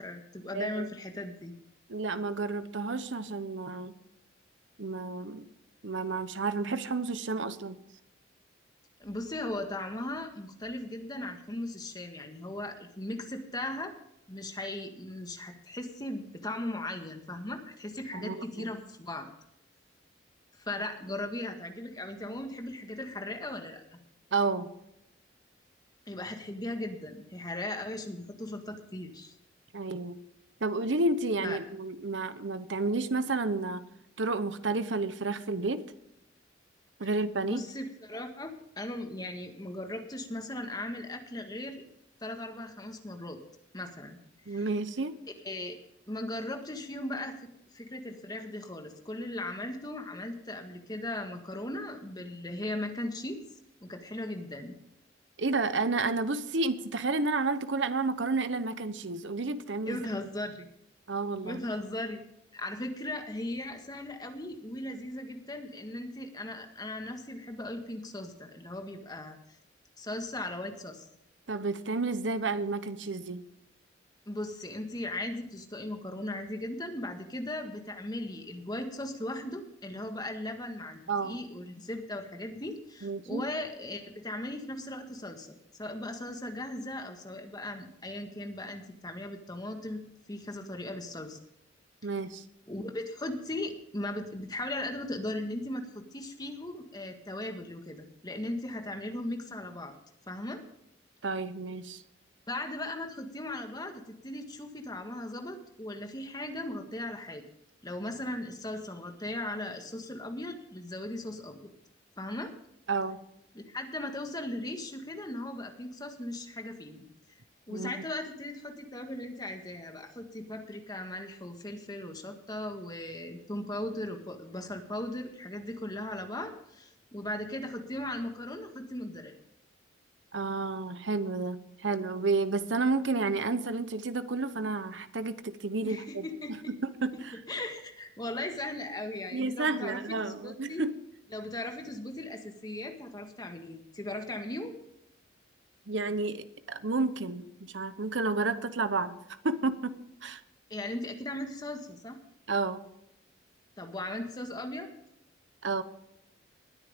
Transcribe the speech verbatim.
تبقى دايما في الحتت دي. لا ما جربتهاش عشان ما ما ما, ما مش عارفه، ما بحبش حمص الشام اصلا. بصي هو طعمها مختلف جدا عن حمص الشام، يعني هو الميكس بتاعها مش هي مش هتحسي بطعم معين، فاهمه؟ هتحسي بحاجات كتيره في بعض. فلا جربيها هتعجبك قوي. انت عموما بتحبي الحاجات الحراقه ولا لا؟ اه يبقى هتحبيها جدا، هي حراقه قوي عشان بيحطوا شطه كتير. ايوه. طب قولي لي انت ف يعني ما ما بتعمليش مثلا طرق مختلفة للفراخ في البيت غير البانيه؟ بصي بصراحه انا يعني ما جربتش مثلا اعمل اكل غير ثلاث اربع خمس مرات مثلا. ماشي. إيه ما جربتش فيهم بقى فك- فكره الفراخ دي خالص. كل اللي عملته عملت قبل كده مكرونه باللي هي ماكن تشيز وكانت حلوه جدا. ايه ده؟ انا انا بصي، انت تخيلي ان انا عملت كل انواع المكرونه الا الماكن تشيز، قولي لي بتتعمل ايه ازاي؟ بتهزري؟ اه والله. بتهزري على فكرة هي سهلة قوي ولذيذة جدا، لان انت انا انا عن نفسي بحب قوي البينك صوص ده اللي هو بيبقى صلصة على وايت صوص. طب بتتعمل ازاي بقى الماكن تشيز دي؟ بصي انت عادي بتسلقي مكرونة عادي جدا، بعد كده بتعملي الوايت صوص لوحده اللي هو بقى اللبن مع اه الدقيق والزبدة والحاجات دي، ماشي. وبتعملي في نفس الوقت صلصة، سواء بقى صلصة جاهزة او سواء بقى ايا كان بقى انت بتعمليها بالطماطم، في كذا طريقة للصلصة. ماشي. وبتحطي ما بت... بتحاولي على قد ما تقدري ان انت ما تحطيش فيهم آه، توابل وكده، لان انت هتعملي لهم ميكس على بعض، فاهمه؟ طيب ماشي. بعد بقى ما تحطيهم على بعض تبتدي تشوفي طعمها ظبط ولا في حاجه مغطيه على حاجه. لو مثلا الصلصه مغطيه على الصوص الابيض بتزودي صوص ابيض، فاهمه؟ اه لحد ما توصل لريش كده ان هو بقى بينك صوص مش حاجه فيه. وساعتها ماشي. بقى تبتدي تحطي التوابل اللي انت عايزاها بقى، حطي بابريكا ملح وفلفل وشطة وتوم باودر وبصل باودر، الحاجات دي كلها على بعض. وبعد كده حطيهم على المكرونة وحطي موتزاريلا. اه حلو، ده حلو. ب- بس انا ممكن يعني انسى اللي انت قلتيه ده كله، فانا هحتاجك تكتبي لي الحاجات دي. والله سهلة قوي يعني، هي انت لو سهله بتعرفي اه. تظبطي لو بتعرفي تظبطي الأساسيات هتعرفي تعمليهم. انت بتعرفي تعمليهم؟ يعني ممكن، مش عارف، ممكن لو جربت تطلع بعض. يعني انت اكيد عملتي صلصة صح؟ اه. طب وعملتي صوص ابيض؟ اه.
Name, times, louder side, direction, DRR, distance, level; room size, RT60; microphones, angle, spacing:
voice 1, 0.0-1.5 9.0-13.9 14.3-19.3 20.6-24.0 26.1-29.3 31.4-31.6 37.4-41.8 42.2-43.4 43.7-44.2 44.5-44.7 45.4-45.8 46.1-47.4 47.7-53.4 53.8-54.7 59.9-60.7 61.4-62.2 62.5-69.6 70.0-71.1 74.3-90.0 90.3-91.4 92.7-100.0 100.3-100.6 102.5-107.4 107.8-111.7 112.2-112.5 113.5-117.1 117.7-129.4 135.8-136.7 137.5-140.9 141.3-144.7 150.7-152.2 153.8-154.9, left 1 dB, 20° left, 5 dB, 1.7 m, -38 dB
voice 2, 0.5-0.9 1.9-3.9 4.8-5.4 5.8-7.8 18.1-18.7 24.3-24.7 29.7-30.2 30.6-33.8 34.2-35.8 37.0-37.6 44.5-45.2 55.4-60.0 61.1-61.6 71.5-73.4 81.1-81.4 83.0-83.4 92.0-92.4 101.2-102.0 112.9-113.2 117.7-117.9 130.3-136.2 136.7-136.8 137.0-137.3 139.3-140.9 145.9-149.1 149.4-150.4 152.5-152.8 155.6-155.8, right 3 dB, 75° right, 12 dB, 1.0 m, -31 dB
20.0 x 9.6 x 3.7 m, 0.79 s
head